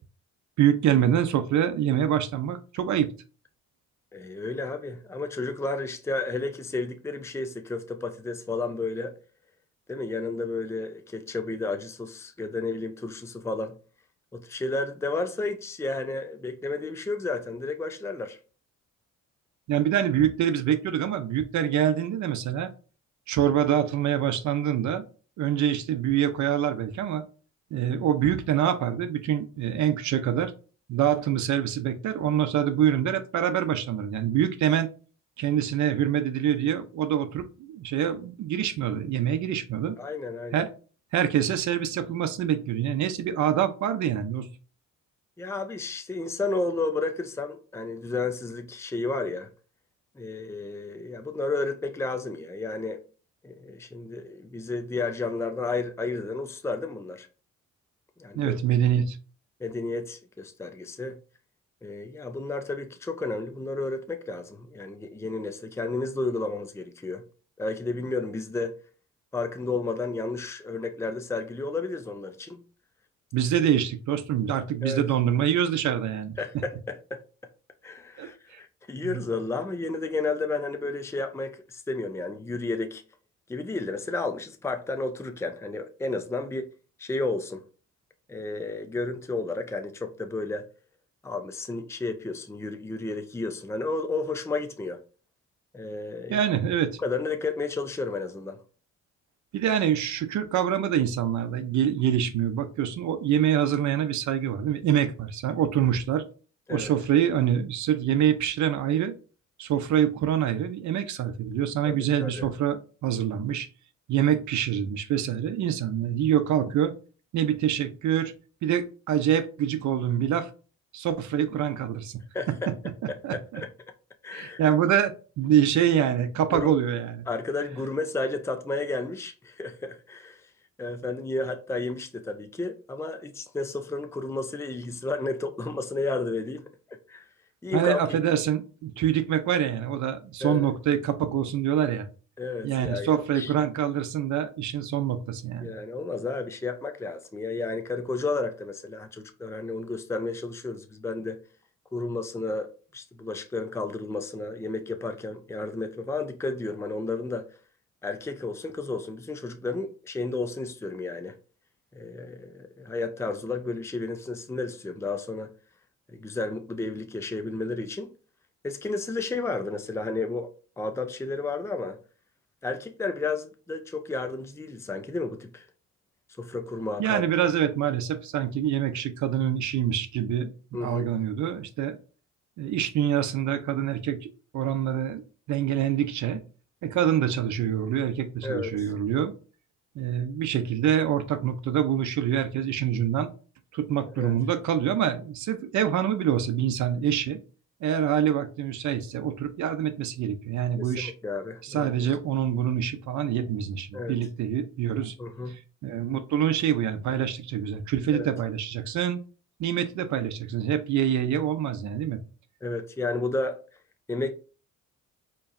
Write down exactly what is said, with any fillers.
Büyük gelmeden sofraya yemeğe başlanmak çok ayıptı. Eee, öyle abi ama çocuklar, işte, hele ki sevdikleri bir şeyse köfte, patates falan böyle, değil mi? Yanında böyle ketçabıydı, acı sos ya da ne bileyim turşusu falan. O tip şeyler de varsa hiç yani beklemediği bir şey yok zaten. Direkt başlarlar. Yani bir de hani büyükleri biz bekliyorduk ama büyükler geldiğinde de mesela çorba dağıtılmaya başlandığında önce işte büyüğe koyarlar belki ama e, o büyük de ne yapardı? Bütün e, en küçüğe kadar dağıtımı servisi bekler. Ondan sonra da buyurun der hep beraber başlanır. Yani büyük de hemen kendisine hürmet ediliyor diye o da oturup şeye girişmiyordu, yemeğe girişmiyordu. Aynen, aynen. Her, herkese servis yapılmasını bekliyordu. Yani neyse bir adab vardı yani dostum. Ya abi işte insanoğlu bırakırsan hani düzensizlik şeyi var ya, e, ya bunları öğretmek lazım ya. Yani e, şimdi bizi diğer canlılardan ayır, ayırt eden hususlar değil mi bunlar? Yani böyle Evet medeniyet. medeniyet göstergesi. E, ya bunlar tabii ki çok önemli. Bunları öğretmek lazım. Yani ye- yeni nesle kendimiz de uygulamamız gerekiyor. Belki de bilmiyorum biz de farkında olmadan yanlış örneklerde sergiliyor olabiliriz onlar için. Biz de değiştik dostum. Artık biz de Evet. dondurma yiyoruz dışarıda yani. Yiyoruz valla ama yine de genelde ben hani böyle şey yapmak istemiyorum yani yürüyerek gibi değil de mesela almışız parktan otururken hani en azından bir şey olsun. Ee, görüntü olarak hani çok da böyle almışsın şey yapıyorsun yürü- yürüyerek yiyorsun hani o, o hoşuma gitmiyor. Ee, Yani Bu evet. kadarına dikkat etmeye çalışıyorum en azından. Bir de hani şükür kavramı da insanlarda gel- gelişmiyor. Bakıyorsun o yemeği hazırlayana bir saygı var değil mi? Emek var. Sen oturmuşlar. O Evet. sofrayı hani sırf yemeği pişiren ayrı, sofrayı kuran ayrı bir emek sarf ediliyor. Sana Tabii güzel bir tabii. sofra hazırlanmış, yemek pişirilmiş vesaire. İnsanlar yiyor kalkıyor. Ne bir teşekkür, bir de acayip gıcık olduğum bir laf. Sofrayı kuran kalırsın. Yani bu da bir şey yani kapak Guru- oluyor yani. Arkadaş gurme sadece tatmaya gelmiş. Efendim ye, hatta yemiş de tabii ki. Ama hiç ne sofranın kurulmasıyla ilgisi var ne toplanmasına yardım edeyim. Yiyeyim Hani kalkayım. affedersin tüy dikmek var ya yani o da son Evet, noktayı kapak olsun diyorlar ya. evet Yani ya sofrayı yanlış. kuran kaldırsın da işin son noktası yani. Yani olmaz abi bir şey yapmak lazım. Ya yani karı koca olarak da mesela çocuklar hani onu göstermeye çalışıyoruz. Biz ben de kurulmasına, işte bulaşıkların kaldırılmasına, yemek yaparken yardım etme falan dikkat ediyorum. Hani onların da erkek olsun kız olsun bütün çocukların şeyinde olsun istiyorum yani. Ee, hayat tarzı olarak böyle bir şey benimsesinler istiyorum. Daha sonra e, güzel mutlu bir evlilik yaşayabilmeleri için. Eski nesilde şey vardı mesela hani bu adab şeyleri vardı ama erkekler biraz da çok yardımcı değildi sanki değil mi bu tip sofra kurma, Yani kalkma. biraz evet maalesef sanki yemek işi kadının işiymiş gibi Hı hı. algılanıyordu. İşte e, iş dünyasında kadın erkek oranları dengelendikçe e, kadın da çalışıyor yoruluyor, erkek de çalışıyor Evet. yoruluyor. E, bir şekilde ortak noktada buluşuluyor. Herkes işin ucundan tutmak Evet. durumunda kalıyor ama sırf ev hanımı bile olsa bir insanın eşi eğer hali vakti müsaitse oturup yardım etmesi gerekiyor. Yani bu iş Kesinlikle abi. Evet. sadece onun bunun işi falan değil, hepimizin işi. Evet. Birlikte yiyoruz. Hı hı. E, mutluluğun şeyi bu yani paylaştıkça güzel. Külfeti de Evet. paylaşacaksın, nimeti de paylaşacaksın. Hep ye ye ye olmaz yani değil mi? Evet. Yani bu da emek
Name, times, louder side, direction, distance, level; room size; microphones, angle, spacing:
voice 1, 0.6-3.1 19.7-22.7 23.3-25.0 25.4-27.2 27.7-30.5 30.9-34.9 35.4-40.0 40.5-40.7 41.1-44.5 58.4-59.2 73.3-76.6 78.2-78.3 79.0-79.2 96.3-97.0 99.5-106.2 106.7-109.1 109.6-113.7 114.1-116.9 117.3-118.3 118.6-120.5 120.9-122.2 122.5-122.7 123.0-123.6 124.3-127.3 137.7-142.1 142.6-145.7 177.0-182.0 182.6-186.4 186.8-189.3 190.0-193.3 193.7-197.4 197.8-201.1 201.6-205.1 205.8-209.2 209.6-212.2, right 10 dB, 70° right, 0.6 m, -25 dB
voice 2, 4.1-9.1 9.9-13.8 14.3-18.4 40.0-40.6 45.4-49.5 50.2-53.0 53.4-57.3 58.2-58.8 59.6-61.2 61.8-67.2 67.6-68.7 69.3-72.6 73.6-73.7 74.8-75.0 76.4-77.2 77.8-83.0 83.5-86.7 87.0-87.6 88.3-90.7 91.2-95.0 95.7-96.4 97.0-98.6 106.7-106.9 111.8-112.5 122.3-122.7 123.3-123.7 124.2-124.6 126.5-126.7 127.3-130.4 130.8-136.6 137.1-137.2 137.6-138.2 140.4-140.7 142.4-143.5 145.6-151.4 151.9-157.5 158.0-161.4 161.9-165.5 166.1-168.1 168.6-170.5 170.8-172.0 172.6-175.7 176.4-177.2 180.7-181.1 188.4-188.9 194.1-194.4 200.8-201.9 203.9-204.2 205.2-205.6 208.1-208.3 212.6-213.6 214.1-214.3, left 3 dB, 10° left, 0.5 m, -32 dB
4.5 x 3.0 x 2.6 m
cardioid pair, 90°, 30 cm